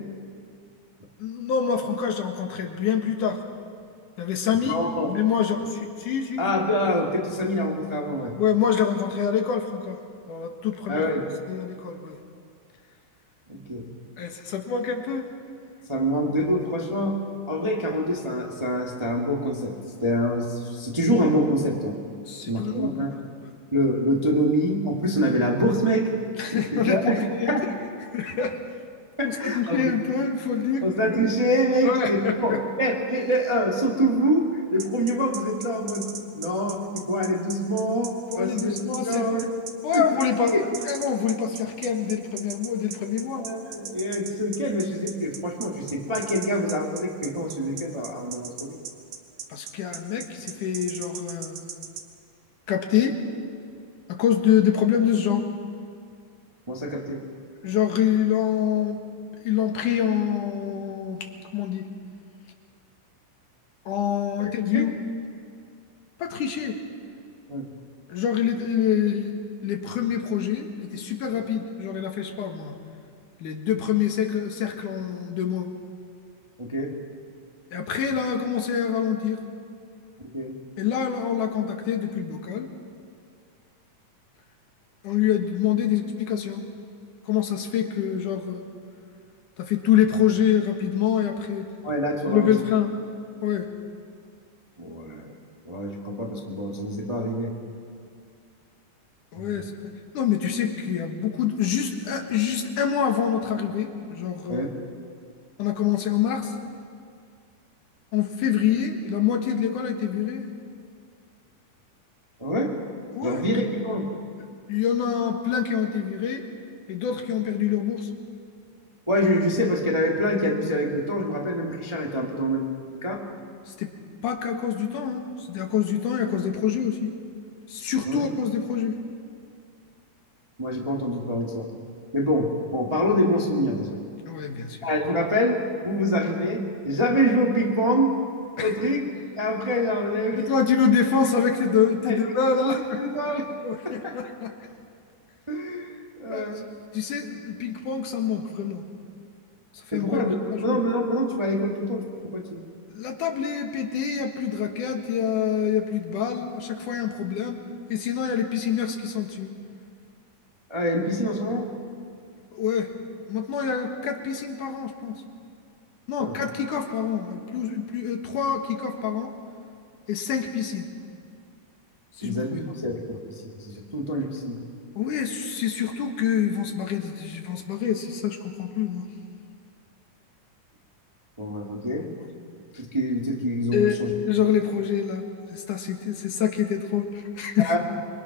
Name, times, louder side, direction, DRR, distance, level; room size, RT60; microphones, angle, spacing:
voice 1, 1.2-3.4 4.2-4.8 5.1-6.4 8.4-10.0 10.3-11.1 11.5-12.2 14.2-15.2 22.3-23.0 23.4-23.5 26.4-27.7 28.1-28.6 29.2-30.8 31.8-32.3 38.3-39.3 39.8-43.4 49.5-51.6 52.7-53.2 54.1-55.5 57.6-59.0 59.4-61.3 61.5-61.9 63.9-64.9 66.2-66.8 68.1-69.3 69.6-72.7 73.4-75.7 77.7-79.4 80.8-82.7 85.0-86.6 87.3-88.7 89.6-91.7 92.3-92.9 93.4-93.7 99.3-104.7 105.6-106.5 108.1-110.5 113.1-113.4 114.7-116.4 116.9-118.1 123.8-123.9 124.2-127.1 127.7-129.0 134.3-134.8 138.6-138.7 140.4-143.0 143.6-144.5 146.3-146.5 146.9-148.9 149.7-150.2 150.5-150.8 152.9-157.6 157.9-159.5 162.5-162.9 163.3-165.1 166.1-169.3 170.1-170.9 172.2-172.4 175.0-179.1 182.0-182.3 183.7-187.7, left 8 dB, 70° left, 4 dB, 3.0 m, -26 dB
voice 2, 4.6-5.1 6.4-8.3 10.9-11.3 13.5-13.9 15.9-17.2 17.5-19.8 20.0-21.9 22.5-23.1 23.7-26.1 26.5-26.6 26.9-27.7 29.2-29.9 30.8-36.1 36.3-38.8 39.0-39.5 39.9-40.1 40.5-40.6 43.4-48.8 56.7-57.2 64.7-64.8 67.5-67.7 76.6-76.9 80.2-80.5 91.8-92.5 94.8-95.3 95.6-97.6 99.3-99.7 104.5-104.7 112.4-112.7 113.2-114.0 119.1-122.7 122.9-123.2 128.0-128.3 130.6-131.7 132.1-134.0 134.8-138.2 138.6-139.0 139.3-140.4 142.1-142.2 142.6-143.5 143.8-144.2 145.5-145.9 146.2-146.7 149.9-152.1 152.3-152.6 160.7-161.7 166.2-166.4 172.2-174.6 181.4-182.1 182.7-184.1 187.6-187.8, equal, 15° right, -1 dB, 1.2 m, -25 dB
sound 1, 34.8-52.0, right 7 dB, 55° right, 2.1 m, -37 dB
27.5 x 23.0 x 6.0 m, 2.3 s
omnidirectional pair, 3.8 m